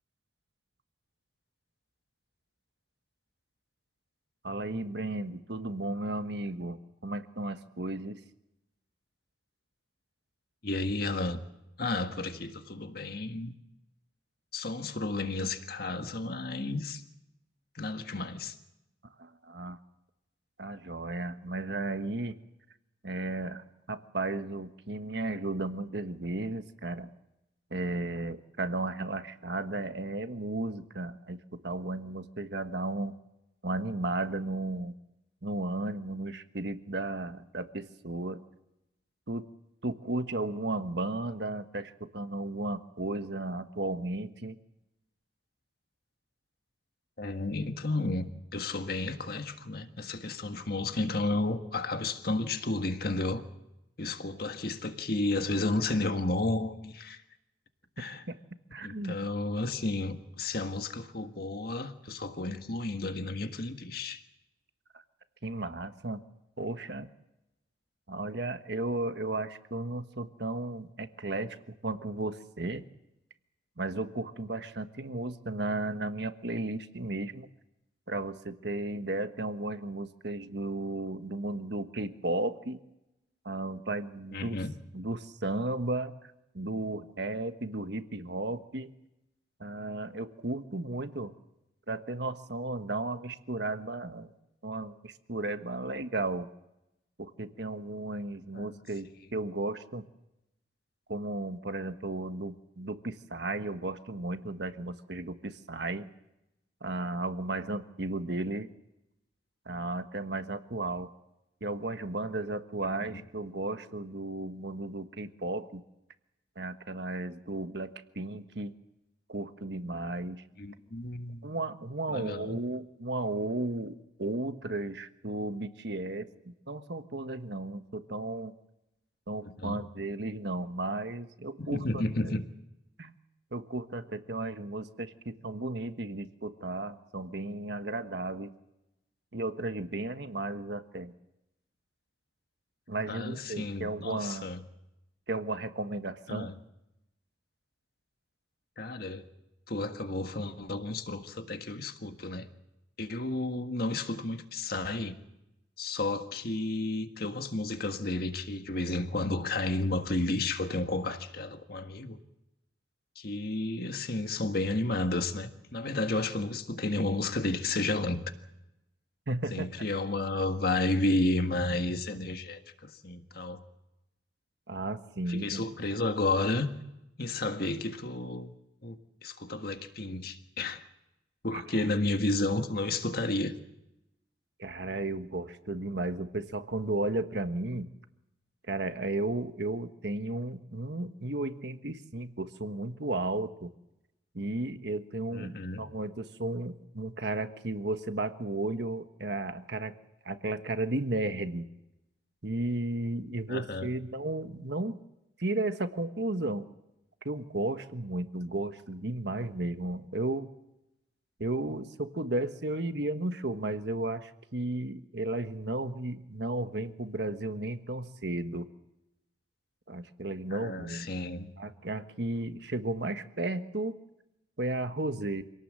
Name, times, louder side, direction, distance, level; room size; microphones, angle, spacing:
voice 1, 4.4-8.2 19.2-19.8 20.6-22.4 23.0-27.1 27.7-33.2 33.6-34.9 35.4-38.4 39.3-39.5 39.8-44.6 58.3-58.4 58.7-59.2 65.4-66.2 66.6-67.1 68.1-71.6 71.8-72.8 73.8-77.5 78.1-82.8 83.4-84.6 84.9-86.1 86.5-88.9 89.6-91.3 91.9-94.3 94.6-96.5 97.2-100.0 101.1-106.1 106.8-108.7 109.7-111.1 111.6-115.8 116.6-118.7 119.3-120.4 121.4-128.5 129.3-131.9 132.2-132.3 133.0-133.1 133.5-138.5 139.3-141.1 142.9-144.5 145.3-146.5 169.3-169.7 174.7-175.6 184.6-187.9 188.7-193.7 194.3-199.9 200.2-201.7 202.4-205.0 205.4-206.7 207.2-210.5 211.4-218.7 219.9-221.1 221.6-224.0 224.6-225.4, right 2 dB, 60° right, 1.4 m, -34 dB
voice 2, 10.6-11.4 11.8-13.5 14.5-17.0 17.7-18.6 47.2-53.4 54.0-57.2 58.0-58.2 58.8-64.2 84.3-84.8 98.5-98.8 113.1-113.2 120.6-121.5 122.1-122.6 129.4-129.8 131.6-132.4 143.1-144.6 146.3-146.5 148.8-149.3 149.7-152.5 153.0-155.2 155.8-162.2 163.1-168.3 169.5-173.6 175.3-176.7 177.2-178.5 178.8-180.8 181.4-183.5 195.3-195.9 203.5-203.9 220.5-221.5, left 2 dB, 55° left, 1.7 m, -32 dB
26.5 x 18.0 x 7.6 m
head